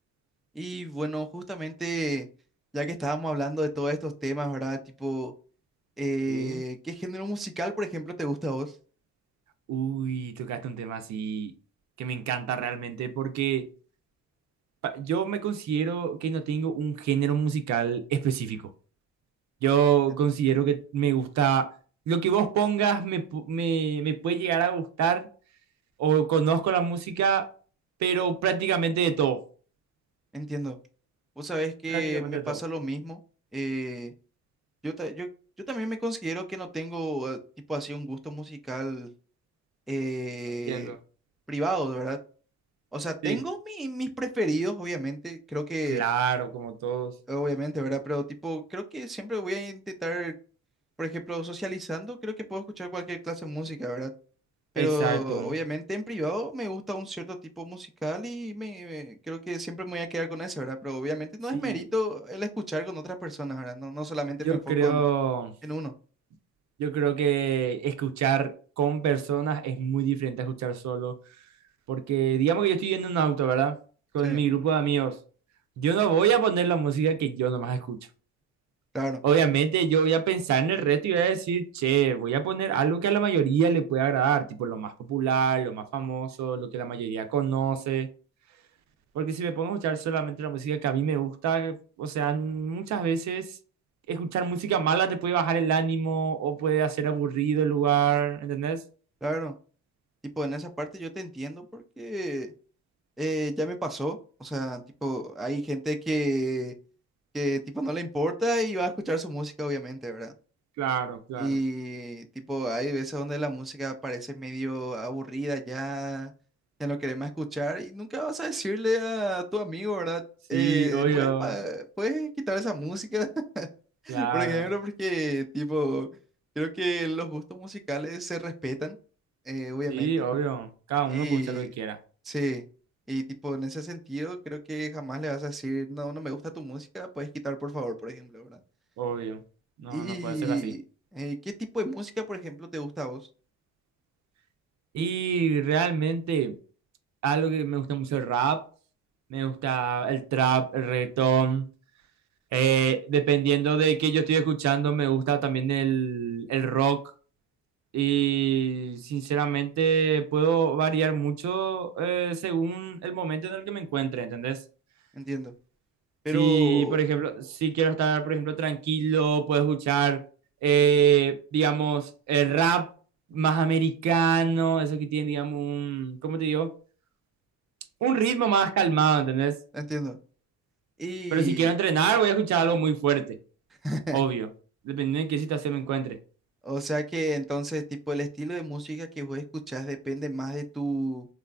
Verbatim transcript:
Y bueno, justamente ya que estábamos hablando de todos estos temas, ¿verdad? Tipo, Sí. eh, ¿qué género musical, por ejemplo, te gusta a vos? Uy, tocaste un tema así que me encanta realmente porque pa- yo me considero que no tengo un género musical específico. Yo considero que me gusta, lo que vos pongas me, pu- me, me puede llegar a gustar o conozco la música, pero prácticamente de todo. Entiendo. Vos sabés que Prácticamente me de pasa todo. lo mismo. eh, yo, ta- yo, yo también me considero que no tengo, eh, tipo así, un gusto musical eh, Entiendo. privado, ¿verdad? O sea, Sí, tengo mi- mis preferidos, obviamente. Creo que, claro, como todos. obviamente, ¿verdad? Pero tipo, creo que siempre voy a intentar, por ejemplo, socializando, creo que puedo escuchar cualquier clase de música, ¿verdad? Pero Exacto. obviamente en privado me gusta un cierto tipo musical y me, me- creo que siempre me voy a quedar con ese, ¿verdad? Pero obviamente no es Sí, mérito el escuchar con otras personas, ¿verdad? No, no solamente me yo enfoco en, creo. en uno. Yo creo que escuchar con personas es muy diferente a escuchar solo, porque digamos que yo estoy en un auto, ¿verdad? Con Sí, mi grupo de amigos. Yo no voy a poner la música que yo nomás escucho. claro, Obviamente yo voy a pensar en el resto y voy a decir, che, voy a poner algo que a la mayoría le pueda agradar, tipo lo más popular, lo más famoso, lo que la mayoría conoce. Porque si me pongo a escuchar solamente la música que a mí me gusta, o sea, muchas veces escuchar música mala te puede bajar el ánimo o puede hacer aburrido el lugar, ¿entendés? claro. Tipo, en esa parte yo te entiendo porque eh, ya me pasó. O sea, tipo, hay gente que, que tipo no le importa y va a escuchar su música, obviamente, ¿verdad? Claro, claro. Y tipo, hay veces donde la música parece medio aburrida ya, ya no querés más escuchar y nunca vas a decirle a tu amigo, ¿verdad? Sí, Eh, ¿puedes, obvio, pa- puedes quitar esa música? Por claro. ejemplo, porque tipo, creo que los gustos musicales se respetan, eh, Sí, obviamente. obvio. Cada uno escucha lo que Y quiera. sí, y tipo, en ese sentido, creo que jamás le vas a decir, no, no me gusta tu música, puedes quitar por favor, por ejemplo, ¿verdad? Obvio. No, no puede ser así. Y eh, ¿qué tipo de música, por ejemplo, te gusta a vos? Y realmente, algo que me gusta mucho el rap, me gusta el trap, el reggaetón. Eh, dependiendo de qué yo estoy escuchando, me gusta también el, el rock. Y sinceramente puedo variar mucho eh, según el momento en el que me encuentre, ¿entendés? Entiendo. Si, por Pero, ejemplo, si quiero estar, por ejemplo, tranquilo, puedo escuchar, eh, digamos, el rap más americano, eso que tiene, digamos, un, ¿cómo te digo? Un ritmo más calmado, ¿entendés? entiendo. Pero si quiero Y, entrenar, voy a escuchar algo muy fuerte, obvio, dependiendo de en qué situación me encuentre. o sea que entonces, tipo, el estilo de música que vos escuchás depende más de tu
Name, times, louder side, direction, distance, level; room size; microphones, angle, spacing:
voice 1, 0.6-2.3 2.7-5.3 6.0-8.7 30.3-30.8 31.4-33.2 33.5-34.1 34.8-35.3 35.7-37.4 37.7-39.1 39.9-41.0 41.5-42.2 42.9-46.0 47.3-50.3 51.0-54.1 54.7-65.1 65.6-65.9 74.2-74.4 78.9-79.2 99.2-99.6 100.4-102.5 103.2-106.7 107.3-110.3 111.4-116.3 116.8-120.2 120.5-123.3 123.6-123.7 124.0-126.1 126.6-129.0 129.5-130.2 131.1-131.7 132.2-132.6 133.1-138.6 139.9-140.8 141.1-143.2 165.2-165.5 166.2-167.0 179.7-180.2 181.0-181.7 183.8-184.2 186.6-191.3, right 1 dB, ahead, 0.3 m, -31 dB
voice 2, 6.3-6.6 9.7-11.5 12.0-13.7 14.8-18.6 19.6-21.7 22.1-25.3 26.0-27.5 28.0-29.4 31.9-32.6 40.7-41.0 43.2-43.4 45.9-47.2 54.8-55.5 61.5-61.8 64.4-65.5 66.8-71.2 71.9-73.8 74.1-75.2 75.8-78.0 79.2-88.1 89.1-93.6 94.1-98.8 110.8-111.6 120.5-121.6 124.1-124.6 129.9-132.0 139.0-139.4 139.8-140.7 144.9-146.6 147.2-148.6 149.3-151.7 152.5-157.0 157.9-164.6 166.3-170.2 170.6-172.9 173.3-176.7 178.0-179.6 181.3-183.3 184.1-184.5 184.8-186.2, right 7 dB, 65° right, 0.5 m, -25 dB
3.0 x 2.4 x 2.2 m
cardioid pair, 90°, 30 cm